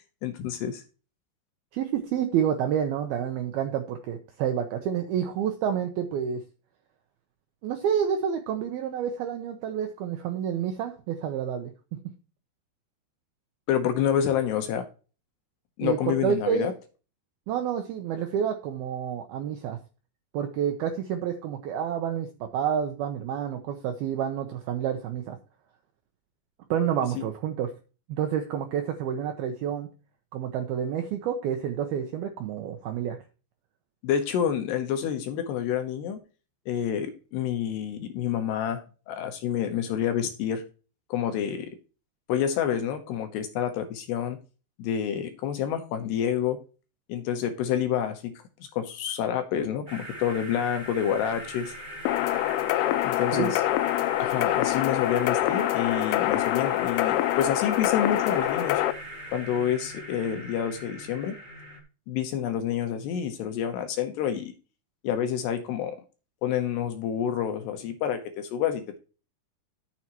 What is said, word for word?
Entonces, Sí, sí, sí, digo también, ¿no? También me encanta porque pues, hay vacaciones y justamente pues, no sé, de eso de convivir una vez al año tal vez con mi familia en misa es agradable. pero ¿por qué una vez al año? O sea, ¿no Eh, porque conviven en Navidad? ahorita, no, no, sí, me refiero a como a misas, porque casi siempre es como que, ah, van mis papás, va mi hermano, cosas así, van otros familiares a misas, pero no vamos todos Sí. juntos. Entonces como que esa se volvió una tradición como tanto de México, que es el doce de diciembre, como familiar. De hecho, el doce de diciembre, cuando yo era niño, eh, mi, mi mamá así me, me solía vestir como de, pues ya sabes, ¿no? Como que está la tradición de, ¿cómo se llama? Juan Diego. Y entonces, pues él iba así pues, con sus zarapes, ¿no? Como que todo de blanco, de guaraches. Entonces, ajá, así me solían vestir y me solían, y pues así visten mucho a los niños. Cuando es eh, el día doce de diciembre, visten a los niños así y se los llevan al centro y, y a veces hay como, ponen unos burros o así para que te subas y te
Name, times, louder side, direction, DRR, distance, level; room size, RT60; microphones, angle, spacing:
voice 1, 0.2-0.8 13.7-14.9 15.8-16.7 27.1-27.2 34.0-36.2 36.7-40.6 41.1-41.7 42.3-44.4 44.8-46.6 47.1-48.3 48.7-51.7 53.0-53.6 54.2-58.8 59.3-61.4 62.1-64.5 65.0-66.0 66.4-69.0, left 9 dB, 75° left, 7 dB, 2.8 m, -28 dB
voice 2, 1.7-6.4 7.6-12.0 15.8-16.7 17.5-19.8 20.3-25.4 26.7-27.7 28.1-29.9 30.3-33.2 53.3-53.5, right 8 dB, 80° right, 5 dB, 2.2 m, -29 dB
sound 1, 49.9-61.8, equal, 30° right, 0.8 m, -40 dB
sound 2, 52.1-58.9, left 15 dB, 90° left, 3.2 m, -25 dB
12.5 x 7.2 x 3.0 m, 0.34 s
omnidirectional pair, 5.5 m